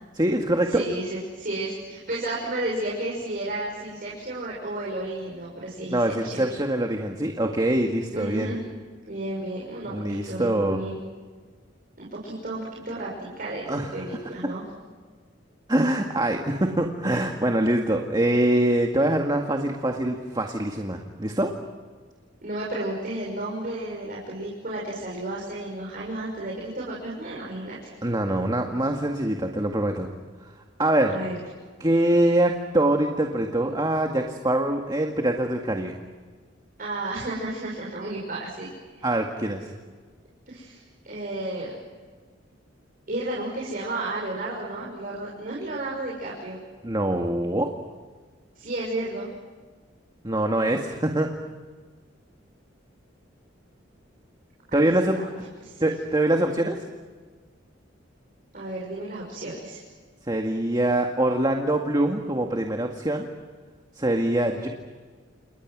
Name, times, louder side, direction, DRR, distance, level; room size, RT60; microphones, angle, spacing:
voice 1, 0.1-0.8 5.9-8.5 9.9-10.8 13.7-13.9 15.7-21.5 28.0-30.1 30.4-30.5 30.8-31.1 31.8-35.9 39.0-39.7 46.8-47.7 50.2-51.3 54.7-55.2 55.8-56.8 60.3-63.3 64.0-64.7, right 1 dB, 20° right, 3 dB, 1.9 m, -24 dB
voice 2, 0.7-6.4 8.1-8.6 9.1-11.0 12.0-14.6 22.4-27.9 31.1-31.4 36.8-39.1 40.5-41.8 43.1-46.6 48.6-49.3 54.7-54.8 55.1-55.3 55.6-55.8 58.5-59.8, right 1 dB, 50° right, -3 dB, 6.1 m, -32 dB
30.0 x 29.0 x 6.2 m, 1.5 s
head